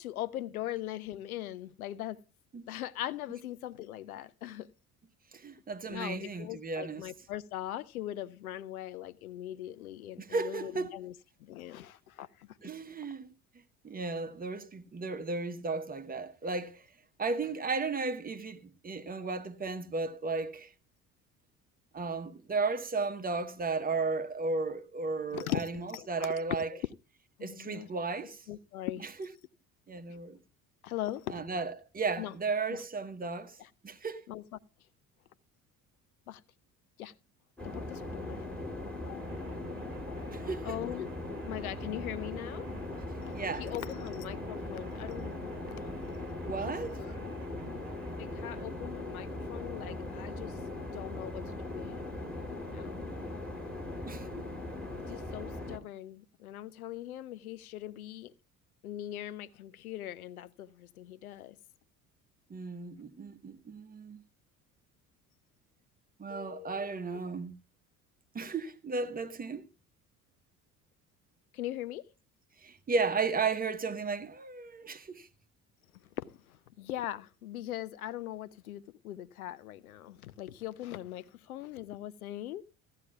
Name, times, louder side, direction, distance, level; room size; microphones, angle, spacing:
voice 1, 0.0-2.2 2.7-4.7 5.9-11.1 11.4-12.5 25.3-25.6 25.9-26.4 26.7-26.9 27.4-27.9 28.5-29.0 30.1-30.2 30.8-31.4 32.2-32.3 32.7-32.8 33.6-33.7 34.3-34.4 36.3-36.4 37.0-37.1 37.6-38.4 39.1-39.3 40.3-40.4 40.6-41.1 41.5-42.7 43.2-43.3 43.6-45.9 46.7-47.4 48.2-50.5 50.9-52.2 52.7-53.0 55.0-58.3 58.8-61.6 66.3-66.9 71.5-72.1 76.2-82.6, left 13 dB, 75° left, 0.6 m, -40 dB
voice 2, 5.3-7.1 10.2-11.0 12.6-13.3 13.8-16.8 17.2-20.7 21.9-26.7 27.4-28.4 29.0-29.3 29.9-30.4 31.3-33.6 33.8-34.2 40.3-40.8 43.3-43.7 46.4-47.0 54.1-54.5 62.5-64.2 66.2-67.5 68.3-69.7 72.6-75.3, right 4 dB, 20° right, 1.0 m, -34 dB
sound 1, 37.6-55.8, left 2 dB, ahead, 2.5 m, -40 dB
sound 2, 39.2-48.6, right 7 dB, 55° right, 1.0 m, -53 dB
16.0 x 12.5 x 2.3 m
figure-of-eight pair, 55°, 44 cm